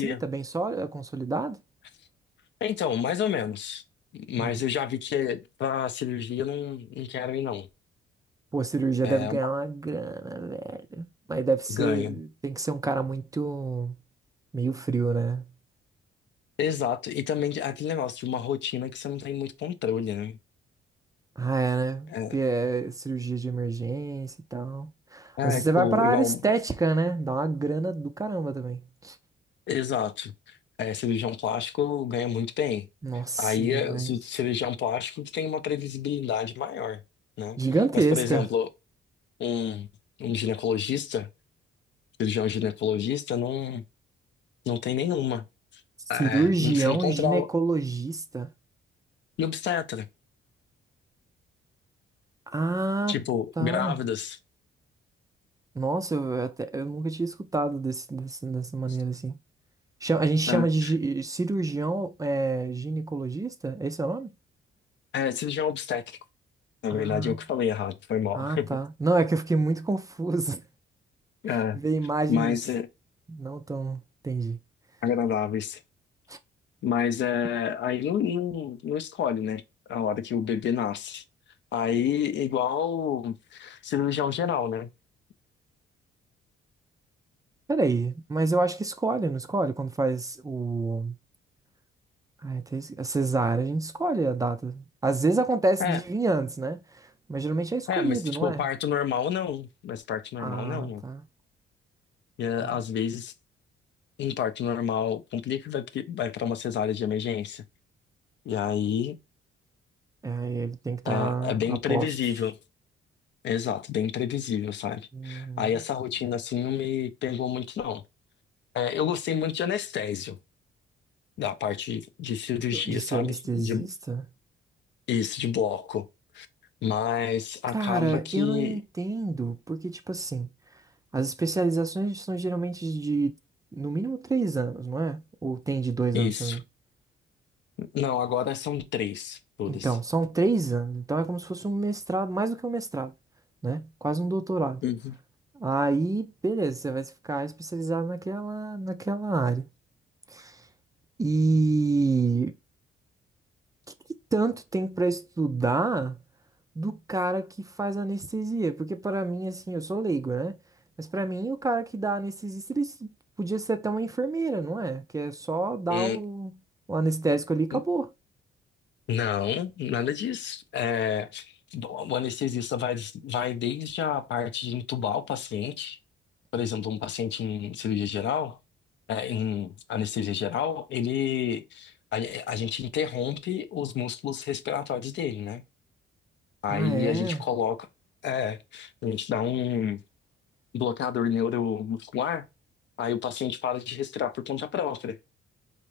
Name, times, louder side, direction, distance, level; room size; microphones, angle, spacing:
voice 1, 0.0-1.6 4.4-4.5 8.5-14.0 14.5-15.4 21.4-29.2 33.0-34.1 37.6-38.5 46.2-48.5 52.5-53.2 53.6-54.0 55.8-59.4 60.0-64.3 66.9-67.4 68.3-70.6 71.7-72.6 73.3-74.6 76.3-76.4 87.7-91.2 92.4-98.7 100.4-101.2 102.6-102.8 110.2-112.1 115.1-115.7 122.7-124.2 127.7-130.5 131.1-133.3 133.7-136.6 139.7-143.1 143.6-144.8 145.6-149.7 150.3-150.6 151.2-152.5 154.3-156.1 156.8-160.6 161.0-163.1 163.4-166.5 166.9-168.1 186.7-187.4, right 3 dB, 15° right, 0.4 m, -28 dB
voice 2, 2.6-3.8 4.1-7.7 9.0-9.5 11.7-12.2 16.6-20.4 22.1-22.4 25.4-26.4 29.7-32.9 33.1-37.0 37.4-37.6 37.9-38.7 39.4-39.9 40.2-41.3 42.2-43.8 44.7-45.4 46.1-47.5 49.4-50.1 53.1-54.4 58.9-59.0 60.5-60.9 65.1-66.2 66.8-68.7 71.4-71.8 72.3-72.9 75.0-75.8 76.8-79.6 79.9-81.2 81.7-84.9 95.8-96.0 97.9-101.0 102.4-103.3 104.2-107.6 108.5-109.2 111.1-112.6 113.4-118.0 118.7-120.4 121.4-123.9 125.1-126.1 126.3-126.5 126.8-128.8 136.1-136.6 137.8-140.0 144.8-145.1 165.9-166.2 167.7-167.8 169.1-176.0 176.5-178.6 179.1-185.6 186.6-187.9 188.2-190.0 190.7-192.5 193.0-195.2, left 9 dB, 65° left, 0.5 m, -29 dB
4.2 x 2.5 x 3.2 m
cardioid pair, 90°, 20 cm